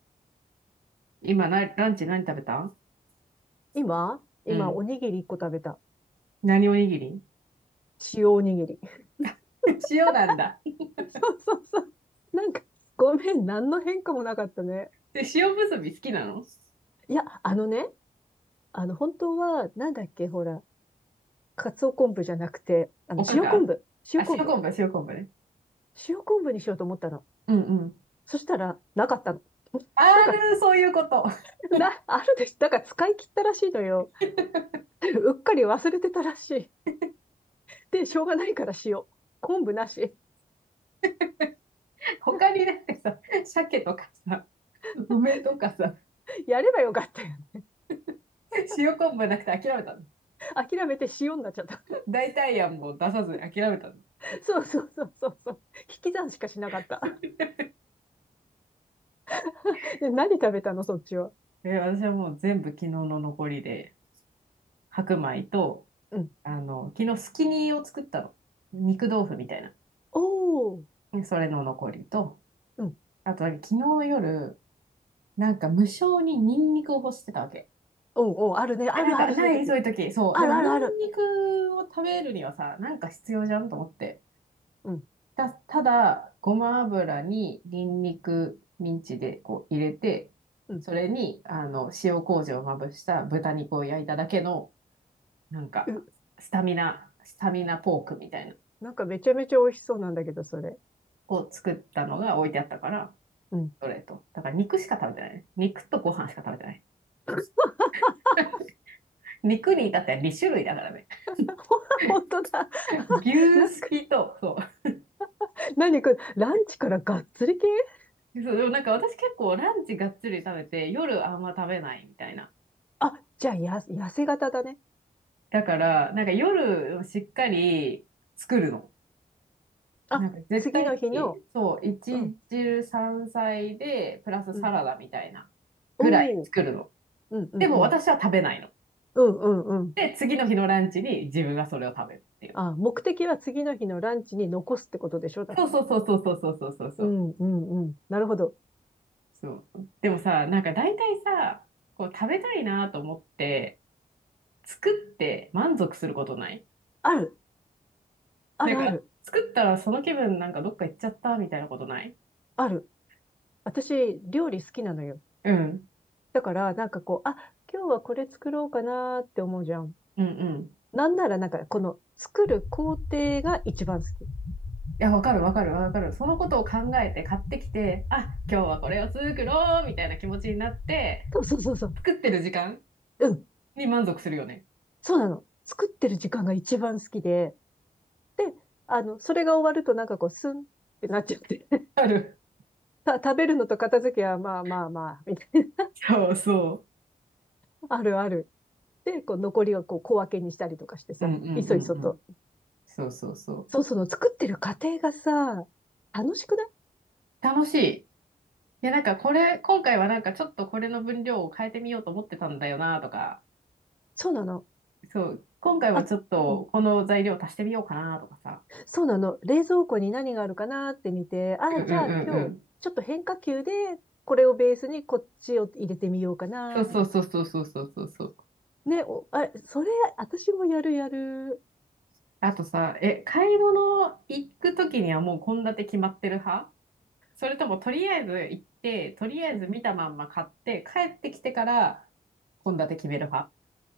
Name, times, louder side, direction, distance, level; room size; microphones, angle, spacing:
voice 1, 1.2-2.7 4.5-4.8 6.4-7.2 9.7-10.5 11.0-11.2 15.1-16.4 23.2-23.6 24.2-25.2 27.5-27.9 30.0-31.4 31.7-31.8 34.2-34.7 41.0-41.1 41.4-41.5 42.0-44.4 44.9-45.9 48.5-50.0 51.9-53.9 56.7-57.5 59.7-59.9 61.6-63.9 64.9-65.8 66.4-68.3 68.7-69.7 71.1-72.3 73.3-74.5 75.4-77.6 78.9-84.1 85.4-88.5 88.8-90.3 90.9-94.7 95.5-95.9 96.5-97.0 97.4-98.5 101.3-103.1 103.8-106.7 107.9-108.0 108.4-108.5 109.2-111.5 112.0-112.1 112.9-115.0 118.3-122.4 125.5-128.0 128.5-128.9 130.2-135.4 136.0-136.8 137.6-138.7 140.0-142.2 145.5-147.1 149.4-151.6 152.0-153.7 154.8-156.6 158.6-158.9 159.3-162.1 165.4-165.8 170.2-170.7 175.0-181.2 182.0-182.8 183.8-184.6 192.0-192.3 196.0-196.8 201.2-202.1 203.0-203.6 207.4-208.0 208.8-213.4 215.1-216.0 216.3-218.6 221.7-222.6 226.7-228.3 232.4-236.7 237.4-238.6 238.8-242.0 242.7-243.4, right 4 dB, 85° right, 1.1 m, -26 dB
voice 2, 3.7-4.2 4.5-5.8 8.0-9.3 11.0-11.9 12.3-12.6 13.0-14.9 17.1-17.9 18.7-20.6 21.6-23.8 24.1-24.4 26.0-27.2 28.3-29.4 29.7-29.8 31.7-34.1 35.0-36.7 37.7-39.0 39.4-40.1 42.3-42.4 44.8-44.9 45.3-45.4 46.3-47.6 50.4-51.8 54.2-57.1 59.3-61.3 66.1-66.3 70.1-70.8 72.8-72.9 78.2-79.5 80.3-80.9 84.8-85.0 90.7-90.8 95.9-96.0 98.8-100.8 103.5-103.7 107.3-108.4 111.3-111.4 111.7-113.7 115.4-117.9 123.0-124.7 130.1-130.3 130.7-131.3 132.1-132.3 134.5-134.7 136.0-136.4 137.3-137.9 139.2-139.9 142.5-145.6 147.0-148.5 157.0-157.3 158.6-159.0 162.6-162.8 163.7-165.2 166.3-169.9 170.9-174.0 181.3-181.9 183.2-183.4 185.0-185.4 185.8-187.5 188.4-188.5 188.9-190.6 191.0-191.8 193.1-195.9 197.9-198.4 199.1-202.2 203.7-205.6 206.1-206.7 214.2-214.6 215.9-216.0 216.4-216.6 218.7-222.5 222.8-224.0 224.3-226.8 228.9-231.6 239.5-239.8, left 1 dB, 10° left, 0.4 m, -26 dB
sound 1, 172.5-182.0, left 3 dB, 45° left, 0.7 m, -35 dB
3.4 x 2.1 x 4.2 m
wide cardioid pair, 60°, 15 cm